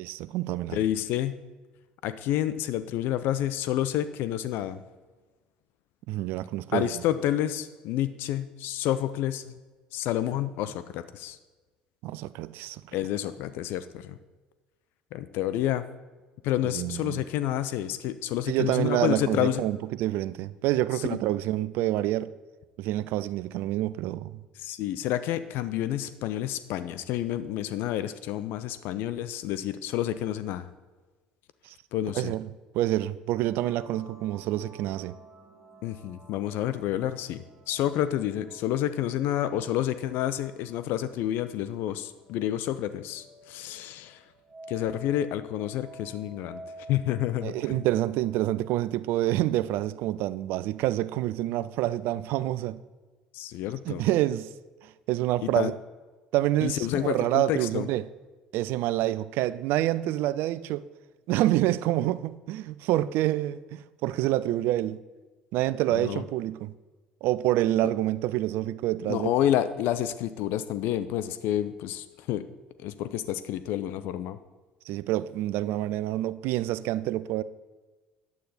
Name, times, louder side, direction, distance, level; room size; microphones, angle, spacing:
voice 1, 0.0-0.8 6.1-6.9 12.0-12.8 16.6-17.2 18.5-22.3 22.8-24.4 31.7-31.8 32.1-32.5 32.7-35.2 47.4-52.8 53.9-54.5 54.8-55.7 56.3-58.0 58.5-60.9 61.3-65.0 65.5-66.7 67.2-69.3 74.9-77.4, right 14 dB, 60° right, 0.4 m, -27 dB
voice 2, 0.7-1.4 2.0-4.8 6.7-9.4 9.9-11.4 12.9-14.2 15.1-15.8 16.4-19.6 21.1-21.2 24.6-30.7 31.9-32.3 35.8-44.2 44.7-46.6 46.9-47.8 53.3-54.0 55.4-55.7 56.6-57.9 66.0-66.2 67.8-67.9 69.0-72.4 72.8-74.4, left 12 dB, 60° left, 0.4 m, -29 dB
sound 1, 33.3-49.0, right 1 dB, 10° right, 1.7 m, -52 dB
9.4 x 8.3 x 4.1 m
hypercardioid pair, 60°, 4 cm